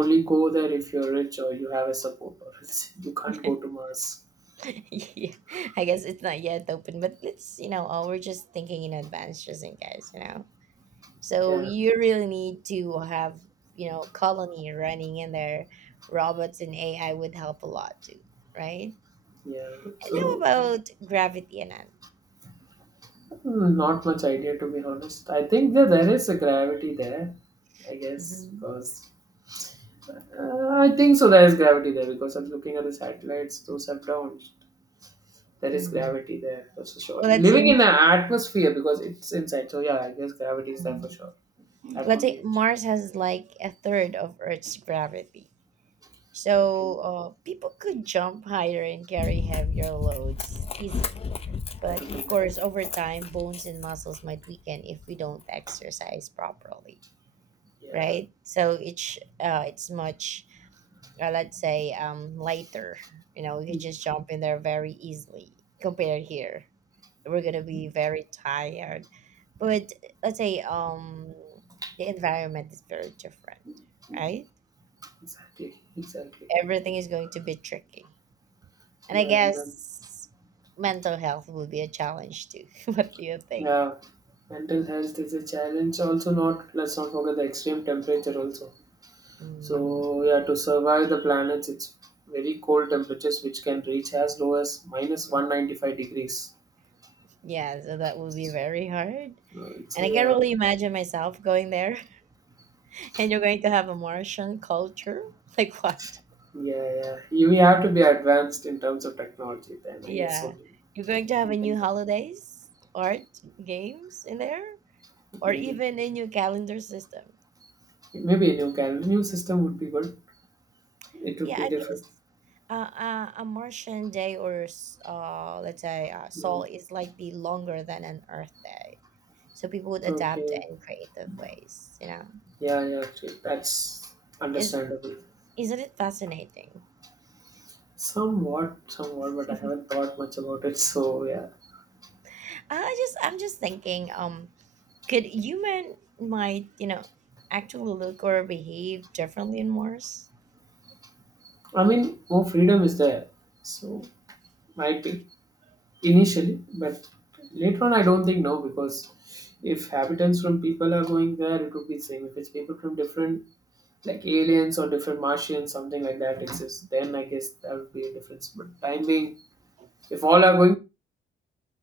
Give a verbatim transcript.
only go there if you're rich or you have a support, or else you can't go to Mars. Yeah, I guess it's not yet open, but let's, you know, uh, we're just thinking in advance just in case, you know. So Yeah. you really need to have, you know, colony running in there. Robots and A I would help a lot too, right? Yeah. And how So about gravity and none? hmm, not much idea, to be honest. I think that there is a gravity there, I guess, Hmm. because uh, I think so. There is gravity there because I'm looking at the satellites; those have launched. There is Hmm. gravity there, that's for sure. Well, let's say Living in an atmosphere because it's inside. So yeah, I guess gravity is there for Mhm. sure. That let's won't say be an issue. Mars has like a third of Earth's gravity. So uh, people could jump higher and carry heavier loads easily. But of course, over time, bones and muscles might weaken if we don't exercise properly, Yeah. right? So it's uh, it's much, uh, let's say, um, lighter. You know, we could just jump in there very easily compared here. We're gonna be very tired. But let's say um, the environment is very different, right? Exactly. Exactly. Everything is going to be tricky. And I Yeah. And then guess mental health will be a challenge too. What do you think? yeah, mental health is a challenge. Also, not let's not forget the extreme temperature also. Mm, So yeah, to survive the planets, it's very cold temperatures which can reach as low as minus one ninety five degrees. yeah, so that will be very hard. Uh, It's And I can a really imagine myself going there and you're going to have a Martian culture. Like what? yeah, yeah. You we have to be advanced in terms of technology. Then I guess Yeah. so. You're going to have a new holidays, art, games in there, or Maybe even a new calendar system. maybe a new calendar, new system would be good. It would Yeah, be I different. guess uh, uh, a Martian day or s- uh, let's say uh, sol Mm. is likely longer than an Earth day. So people would adapt Okay. in creative ways, you know. Yeah, yeah. Okay. That's Is understandable. isn't it fascinating? Somewhat, somewhat, but I haven't thought much about it. So yeah. I just I'm just thinking, um, could human might, you know, actually look or behave differently in Mars? I mean, more freedom is there. So might be initially, but later on, I don't think no because if habitants from people are going there, it would be same. If it's people from different like aliens or different Martians, something like that exists, then I guess that would be a difference. But time being, if all are going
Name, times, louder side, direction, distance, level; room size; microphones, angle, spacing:
voice 1, 0.0-4.2 11.5-11.7 19.4-20.4 22.4-22.5 23.4-27.3 27.8-28.2 28.6-28.8 29.5-29.8 30.0-34.5 35.6-41.3 41.9-42.3 51.8-52.2 57.8-58.0 63.7-63.8 71.8-71.9 74.1-74.2 75.6-76.3 79.1-79.6 83.6-84.0 84.5-88.7 89.6-91.9 92.3-96.5 99.5-100.4 106.5-110.5 111.6-111.7 115.4-115.8 118.1-120.1 121.1-122.0 126.4-126.6 130.1-130.6 131.3-131.5 132.6-134.1 134.4-135.2 138.0-141.5 151.7-153.3 153.6-154.1 154.8-155.2 156.0-157.0 157.4-163.4 164.0-169.3 170.1-170.8, right 2 dB, 20° right, 1.3 m, -25 dB
voice 2, 4.6-10.4 11.2-13.4 13.8-17.9 18.5-18.9 20.0-21.9 27.8-27.9 28.2-28.7 35.7-36.1 37.1-37.8 40.7-41.3 41.8-45.4 46.3-50.5 50.8-51.1 51.8-56.9 57.9-60.4 61.2-65.5 65.8-66.6 67.3-69.1 69.6-69.9 70.2-71.6 72.0-73.3 74.1-74.5 76.5-77.8 79.1-79.6 80.8-83.7 89.4-90.0 97.4-99.3 99.9-102.1 102.9-106.0 110.1-110.6 111.0-112.4 112.9-113.2 113.6-114.8 115.4-117.2 121.4-122.0 122.7-128.9 129.6-132.3 134.5-134.8 135.6-136.7 139.5-139.7 142.2-144.5 145.1-147.1 147.5-150.2 166.4-166.6, right 9 dB, 40° right, 0.4 m, -29 dB
Run, 49.2-54.4 55.0-55.1, left 5 dB, 30° left, 0.8 m, -31 dB
6.0 x 4.0 x 6.0 m
cardioid pair, 90°, 20 cm